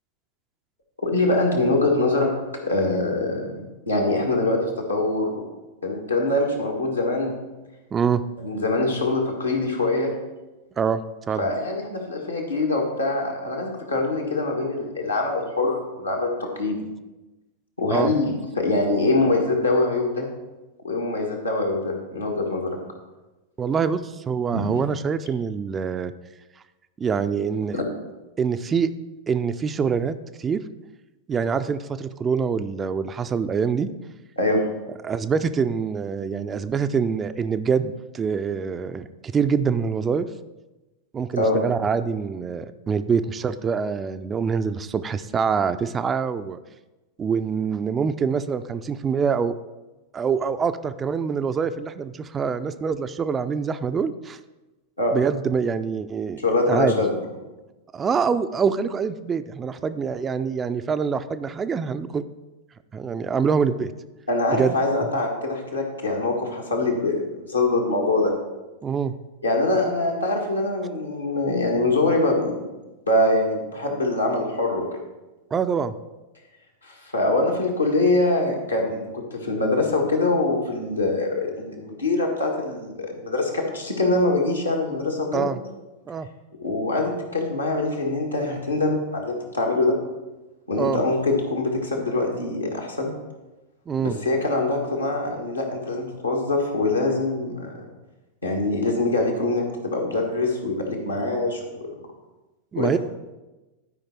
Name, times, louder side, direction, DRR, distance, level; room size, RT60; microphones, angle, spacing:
voice 1, 1.0-2.3 2.6-5.4 5.8-7.4 8.4-10.1 11.4-16.3 16.5-16.8 17.8-20.3 20.8-22.8 24.5-24.8 27.7-27.8 34.4-34.6 41.4-41.6 55.0-55.2 56.4-57.1 64.3-68.3 69.4-72.5 73.1-75.0 76.8-85.5 86.6-90.0 90.7-93.1 94.0-97.7 98.4-101.9 102.7-102.9, left 2 dB, 85° left, -1 dB, 1.7 m, -24 dB
voice 2, 7.9-8.2 10.8-11.0 11.3-11.5 17.9-18.1 23.6-26.1 27.0-27.8 28.4-28.9 29.3-30.6 31.3-33.9 35.0-40.3 41.1-46.6 47.2-49.6 50.1-54.4 55.1-56.4 56.7-57.0 57.9-62.2 62.9-63.9 64.5-64.7 68.8-69.1 75.5-75.9 85.3-85.6 86.1-86.3 90.7-91.0 93.9-94.2 102.7-103.0, right 6 dB, 20° right, 11 dB, 0.4 m, -25 dB
12.0 x 5.1 x 4.4 m, 1.1 s
figure-of-eight pair, 90°, 0 cm